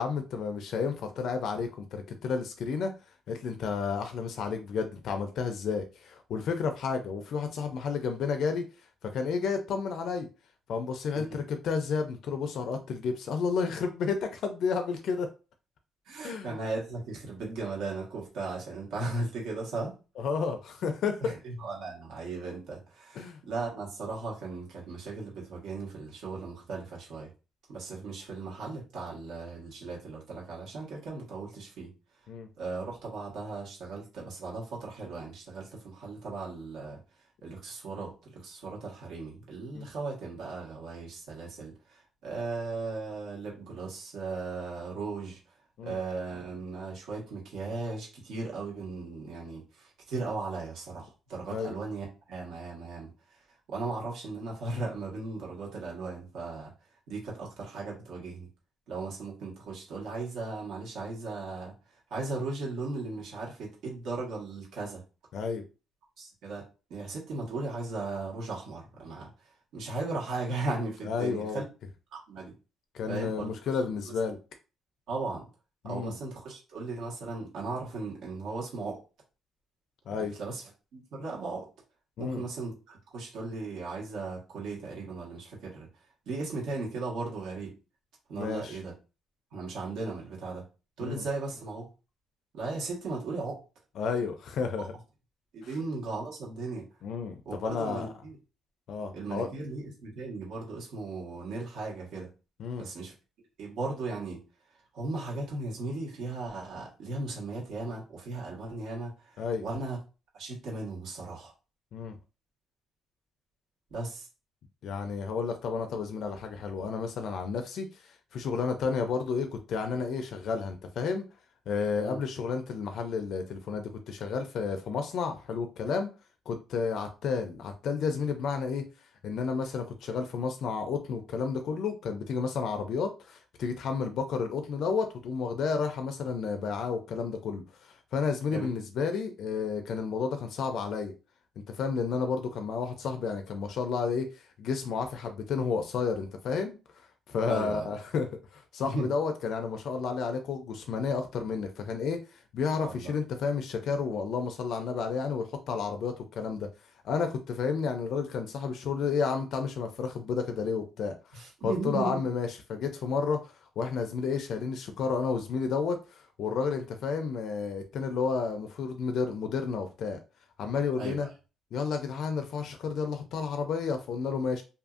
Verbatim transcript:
عم انت ما- مش هينفع، قلت لها عيب عليكم، انت ركبت لها السكرينه. قالت لي انت احلى مسا عليك بجد، انت عملتها ازاي؟ والفكره في حاجه، وفي واحد صاحب محل جنبنا جالي، فكان ايه جاي يطمن عليا، فقام بص لي قال انت ركبتها ازاي يا ابني؟ قلت له بص هرقدت الجبس. الله الله يخرب بيتك، حد يعمل كده؟ انا قايل لك يخرب بيت جمدانك وبتاع عشان انت عملت كده صح؟ اه. ولا لعيب انت. لا انا الصراحه كان كانت مشاكل اللي بتواجهني في الشغل مختلفه شويه، بس مش في المحل بتاع ال- الجيلات اللي قلت لك عليه، عشان كده كده مطولتش فيه. مم. آه، رحت بعدها اشتغلت، بس بعدها فتره حلوه يعني، اشتغلت في محل تبع ال- الاكسسوارات الاكسسوارات الحريمي، الخواتم بقى، غوايش، سلاسل، آه، ليب جلوس، آه، روج، مم. آه، شويه مكياج كتير قوي بن يعني، كتير قوي عليا الصراحه، درجات ايوه. الوان ياما ياما ياما ياما. وانا ما اعرفش ان انا افرق ما بين درجات الالوان، فدي كانت اكتر حاجه بتواجهني. لو مثلا ممكن تخش تقول لي عايزه، معلش عايزه عايزه روج اللون اللي مش عارف ايه إيه الدرجه الكذا، ايوه. بس كده يا ستي ما تقولي عايزه روج احمر، ما مش هيجرى حاجه يعني في ايوه. الدنيا، خلي اوكي. احمدي. فاهم كان ولا مشكله مثلا بالنسبه مثلا لك. طبعا. او مم. مثلا تخش تقول لي مثلا انا اعرف ان ان هو اسمه عقد، ايوه. بيتلبس في في الرقبة عقد. ممكن مم. مثلا تخش تقول لي عايزة كوليه تقريبا، ولا مش فاكر ليه اسم تاني كده برضه غريب. انا اقول لها ايه ماشي. ده، احنا مش عندنا من البتاع ده. تقول لي مم. ازاي بس، ما هو لا يا ستي ما تقولي عقد. ايوه. دي مجعلصة الدنيا. مم. طب وبرضه انا، المانيكير، اه هقول. المانيكير ليه اسم تاني برضه، اسمه نيل حاجة كده، مم. بس مش فاكر ايه برضه يعني. هم حاجاتهم يا زميلي فيها ليها مسميات ياما وفيها ألوان ياما، ايوه. وأنا أشدت منهم الصراحة. مم. بس. يعني هقول لك، طب انا طب ازمن على حاجه حلوه، انا مثلا عن نفسي في شغلانه تانية برضو ايه كنت يعني انا ايه شغالها، انت فاهم؟ آه قبل مم. شغلانه المحل التليفونات دي كنت شغال في في مصنع حلو الكلام. كنت آه، عتال. عتال دي يا زميلي بمعنى ايه؟ ان انا مثلا كنت شغال في مصنع قطن والكلام ده كله، كانت بتيجي مثلا عربيات بتيجي تحمل بكر القطن دوت وتقوم واخداه رايحه مثلا بيعاه والكلام ده كله. فانا يا زميلي حلو. بالنسبه لي آه كان الموضوع ده كان صعب عليا، انت فاهم؟ لان انا برضو كان معايا واحد صاحبي يعني كان ما شاء الله عليه جسمه عافي حبتين وهو قصير، انت فاهم؟ ف ايوه ايوه. صاحبي دوت كان يعني ما شاء الله عليه عليه قوة جسمانية اكتر منك، فكان ايه بيعرف يشيل، الله. انت فاهم، الشكار واللهم صل على النبي عليه يعني، ويحط على العربيات والكلام ده. انا كنت فاهمني يعني الراجل كان صاحب الشغل ده، ايه يا عم انت عامل شبه الفراخ البيضه كده ليه وبتاع؟ فقلت له يا عم ماشي. فجيت في مره واحنا يا زميلي ايه شايلين الشكاره انا وزميلي دوت، والراجل انت فاهم آه، التاني اللي هو المفروض مدير مديرنا وبتاع عمال يقول ايوه لنا يلا يا جدعان نرفعوا الشكاره دي، يلا حطها على العربيه. فقلنا له ماشي.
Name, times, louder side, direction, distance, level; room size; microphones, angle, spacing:
voice 1, 0.0-3.0 3.3-8.7 9.0-10.3 10.7-15.3 16.2-16.6 20.2-21.3 23.1-23.4 32.3-32.5 39.7-39.9 45.8-46.0 51.5-51.8 65.3-65.6 71.0-71.6 72.9-74.4 75.8-76.2 80.1-80.3 82.2-82.4 88.4-88.8 91.0-91.2 94.0-94.9 95.6-95.8 97.0-98.1 98.9-99.5 102.6-102.9 109.4-109.6 111.9-112.2 114.8-121.2 121.7-126.1 126.5-128.8 129.2-141.1 141.8-156.7 157.0-170.2 170.6-171.3 171.7-174.6, left 5 dB, 65° left, 0.4 m, -31 dB
voice 2, 16.0-19.9 21.2-27.3 27.7-31.9 32.6-37.0 37.4-45.4 45.8-53.1 53.7-56.7 57.1-58.5 58.9-61.7 62.1-65.0 66.2-66.6 66.9-69.3 69.7-71.6 72.1-72.5 73.1-73.5 75.1-75.5 75.8-79.0 80.1-80.6 80.9-81.7 82.2-85.9 86.3-87.7 88.3-88.9 89.5-90.7 91.0-91.9 92.5-93.6 95.5-96.8 97.4-98.4 99.1-102.3 102.8-103.1 103.6-104.4 104.9-110.0 110.3-111.5 113.9-114.3 122.0-122.2 138.5-138.8 147.5-147.9 148.8-149.1 152.8-153.1 161.3-162.3 171.0-171.3, right 3 dB, 80° right, 1.3 m, -37 dB
2.6 x 2.5 x 2.4 m
cardioid pair, 115°, 0 cm